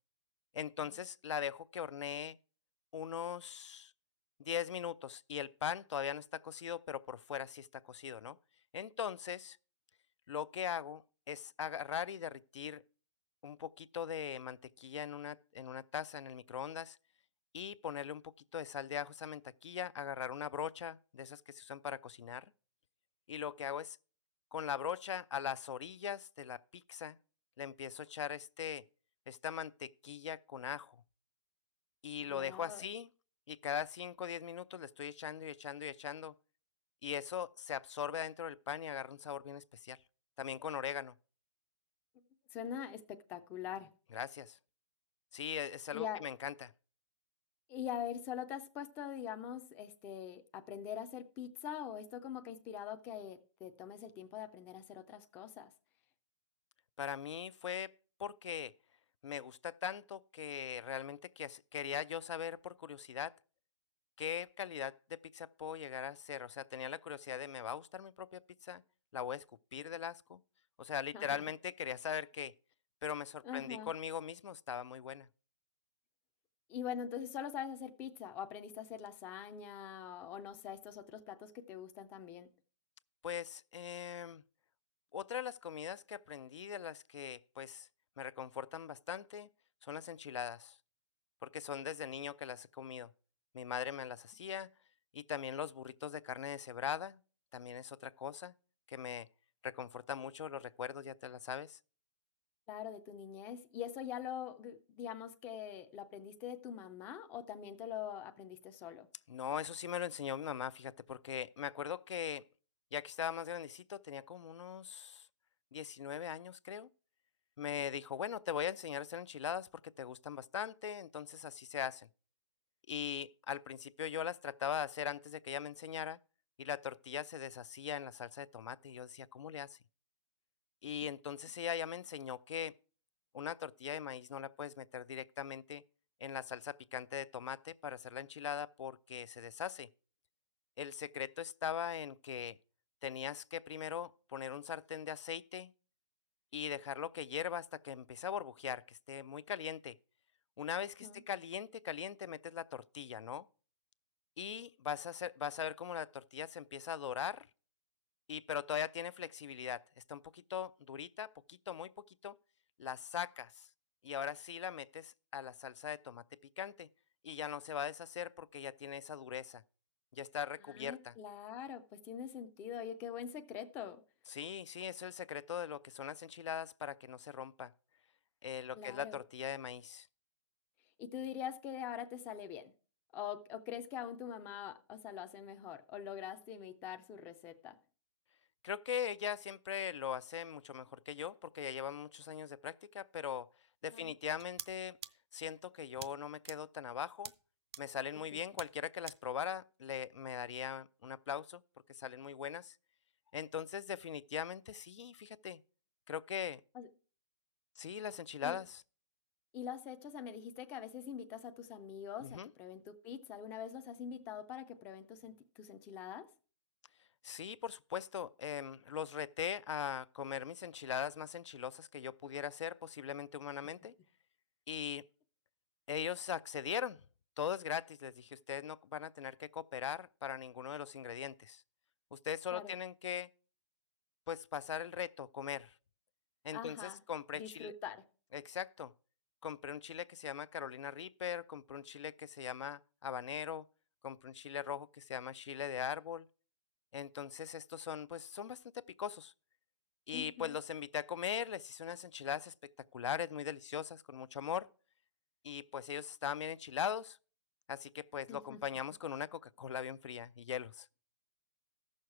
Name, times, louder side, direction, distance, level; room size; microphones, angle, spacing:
voice 1, 0.5-2.4 2.9-3.9 4.4-8.4 8.7-9.6 10.3-12.8 13.4-17.0 17.5-22.5 23.3-24.0 24.5-27.2 27.6-28.9 29.3-31.0 32.0-33.1 33.5-36.3 37.0-40.0 40.4-41.1 44.1-44.6 45.3-46.7 57.0-57.9 58.2-58.7 59.2-63.4 64.2-68.8 69.1-69.5 69.7-70.4 70.8-72.5 73.0-75.3 83.2-84.4 85.1-87.9 88.2-89.5 89.8-90.8 91.4-93.1 93.5-94.7 95.1-97.2 97.5-98.5 98.9-99.3 99.6-101.8 109.3-112.5 112.9-115.3 115.7-116.9 117.6-122.1 122.9-126.2 126.6-129.8 130.8-132.7 133.3-135.8 136.2-139.9 140.8-142.6 143.0-145.7 146.5-150.0 150.6-153.5 154.4-157.5 158.3-159.8 160.1-162.4 162.8-163.7 164.0-166.2 166.6-166.9 167.2-169.6 170.1-171.1 174.3-177.7 178.4-180.1 188.6-193.5 193.8-195.0 195.3-197.3 197.8-201.6 201.9-202.8 203.3-205.6 206.1-206.6 207.8-208.8 212.2-212.5 217.2-223.9 224.7-225.1 225.9-227.0 227.4-231.6 232.1-233.3 234.3-235.7 236.4-237.7 238.3-238.9 239.4-243.7 244.0-246.3 246.9-249.3 250.1-254.7 255.4-257.2 257.7-260.9, left 8 dB, 80° left, 0.4 m, -40 dB
voice 2, 32.2-32.8 42.5-43.9 45.9-46.2 47.7-55.7 71.1-71.4 73.4-73.9 76.7-82.5 102.7-109.1 151.0-151.2 170.7-174.0 178.7-179.2 181.0-182.7 183.1-187.8 193.9-194.1 206.7-206.9 208.4-208.6 209.5-216.3 232.5-232.7 236.5-237.0 237.3-238.0 250.1-250.5 258.3-258.6, left 9 dB, 10° left, 0.4 m, -44 dB
sound 1, 194.4-194.7 195.0-195.1 196.0-196.1 196.4-196.6 197.2-197.3 197.7-197.8 198.6-198.7 199.1-199.2, right 8 dB, 60° right, 0.6 m, -44 dB
14.0 x 6.4 x 4.5 m
hypercardioid pair, 160°, 15 cm